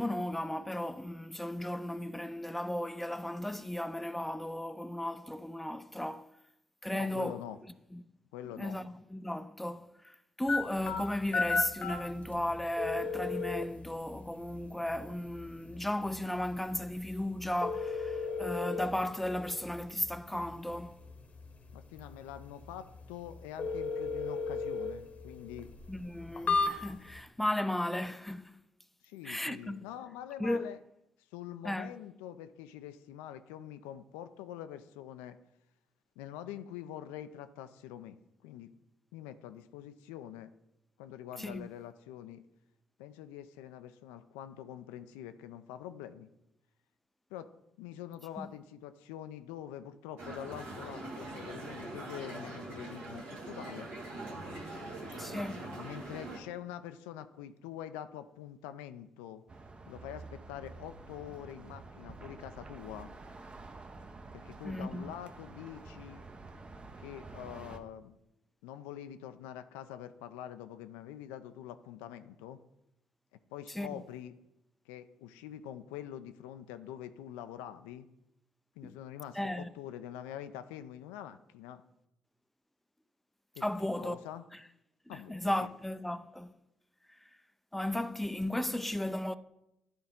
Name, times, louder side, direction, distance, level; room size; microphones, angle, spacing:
voice 1, 0.0-6.3 6.8-7.4 7.9-8.0 8.6-21.0 25.9-28.6 29.2-29.8 30.4-30.7 31.6-31.9 41.4-41.7 48.4-48.5 55.2-55.8 64.6-65.1 73.7-74.0 78.8-78.9 79.4-79.7 83.6-84.2 85.1-86.5 87.7-89.4, left 1 dB, 5° left, 0.4 m, -35 dB
voice 2, 6.9-7.6 8.3-8.8 21.7-25.7 29.0-30.8 31.3-35.4 36.2-38.7 39.1-40.5 41.0-42.4 43.0-46.3 47.3-47.5 47.8-53.9 55.7-59.4 59.9-63.1 64.3-66.2 67.0-68.2 68.6-72.6 73.5-74.4 74.9-78.1 78.8-81.8 83.6-84.4 85.1-85.7, left 11 dB, 85° left, 0.3 m, -45 dB
sound 1, 10.5-27.2, left 4 dB, 45° left, 0.9 m, -37 dB
sound 2, 50.2-56.4, right 2 dB, 75° right, 1.7 m, -43 dB
sound 3, 59.5-67.8, right 3 dB, 30° right, 0.7 m, -49 dB
10.5 x 3.8 x 3.5 m
hypercardioid pair, 55°, 3 cm